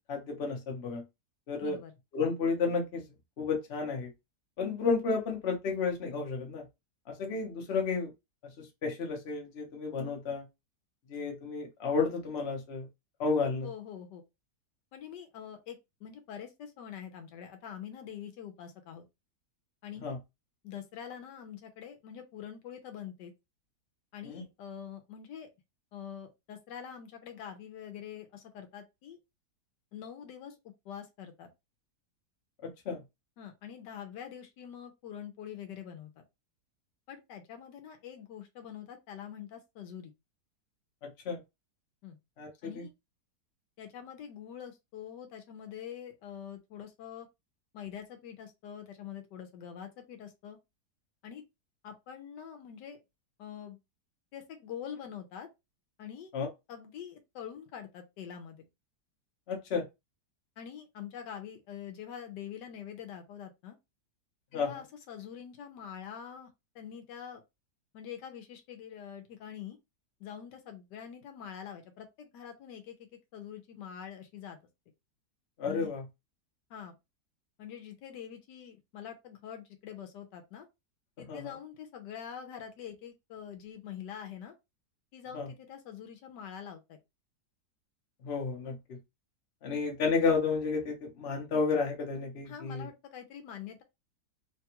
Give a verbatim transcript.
खाद्य पण असतात बघा. तर अ, बरोबर. पुरणपोळी तर नक्कीच खूपच छान आहे. पण पुरणपोळी आपण प्रत्येक वेळेस नाही खाऊ शकत ना. असं काही दुसरं काही असं स्पेशल असेल जे तुम्ही बनवता, जे तुम्ही आवडतं तुम्हाला असं खाऊ घालणं? हो, हो, हो. म्हणजे मी अ, एक म्हणजे बरेचसे सण आहेत आमच्याकडे. आता आम्ही ना देवीचे उपासक आहोत आणि हां. दसऱ्याला ना आमच्याकडे म्हणजे पुरणपोळी तर बनतेच हं. आणि अ, म्हणजे अ, दसऱ्याला आमच्याकडे गावी वगैरे असं करतात, की नऊ दिवस उपवास करतात. अच्छा. हां आणि दहाव्या दिवशी मग पुरणपोळी वगैरे बनवतात. पण त्याच्यामध्ये ना एक गोष्ट बनवतात त्याला म्हणतात सजुरी. अच्छा. हं. काय असते ते? आणि त्याच्यामध्ये गूळ असतो, त्याच्यामध्ये अ, थोडंसं मैद्याचं पीठ असतं, त्याच्यामध्ये थोडंसं गव्हाचं पीठ असतं आणि आपण ना म्हणजे अ, ते असे गोल बनवतात आणि हां. अगदी तळून काढतात तेलामध्ये. अच्छा. आणि आमच्या गावी अ, जेव्हा देवीला नैवेद्य दाखवतात ना, हां, तेव्हा हां. असं सजुरींच्या माळा त्यांनी त्या म्हणजे एका विशिष्ट गे अ, ठिकाणी जाऊन त्या सगळ्यांनी त्या माळा लावायच्या. प्रत्येक घरातून एक, एक, एक, एक सजुरीची माळ अशी जात असते. अरे आणि वाह! हां, म्हणजे जिथे देवीची मला वाटतं घट जिकडे बसवतात ना, हां, तिथे हां. जाऊन ते सगळ्या घरातली एक-एक अ, जी महिला आहे ना, ती जाऊन हां. तिथे त्या सजुरीच्या माळा लावतायत. हो, हो. नक्कीच. आणि त्याने काय होतं म्हणजे ते ते मानता वगैरे आहे का त्याने की हां, मला की वाटतं काहीतरी मान्यता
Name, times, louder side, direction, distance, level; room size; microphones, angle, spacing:
voice 1, 0.1-1.0 1.5-1.8 2.1-3.0 3.4-4.1 4.6-6.6 7.2-8.1 8.6-10.4 11.1-12.9 13.2-13.7 20.0-20.2 24.2-24.4 32.6-33.0 41.2-41.4 42.4-42.5 42.7-42.9 56.3-56.5 59.5-59.8 64.5-64.7 75.6-76.0 81.3-81.5 85.3-85.5 88.2-89.0 89.6-92.9, left 4 dB, 45° left, 0.9 m, -31 dB
voice 2, 1.6-1.9 13.6-14.2 14.9-19.1 19.8-20.2 20.6-23.3 24.1-25.5 25.9-29.2 29.9-30.6 30.8-31.5 33.4-36.2 37.1-40.1 42.0-42.2 42.6-42.9 43.8-47.3 47.7-50.6 51.2-51.4 51.8-53.0 53.4-53.8 54.3-55.5 56.0-56.3 56.7-58.7 60.6-63.8 64.5-66.5 66.7-67.4 67.9-69.8 70.2-74.6 75.6-75.9 76.7-76.9 77.6-80.7 81.2-84.5 85.1-87.0 92.5-93.8, left 9 dB, 80° left, 1.3 m, -45 dB
3.3 x 2.3 x 2.8 m
omnidirectional pair, 1.9 m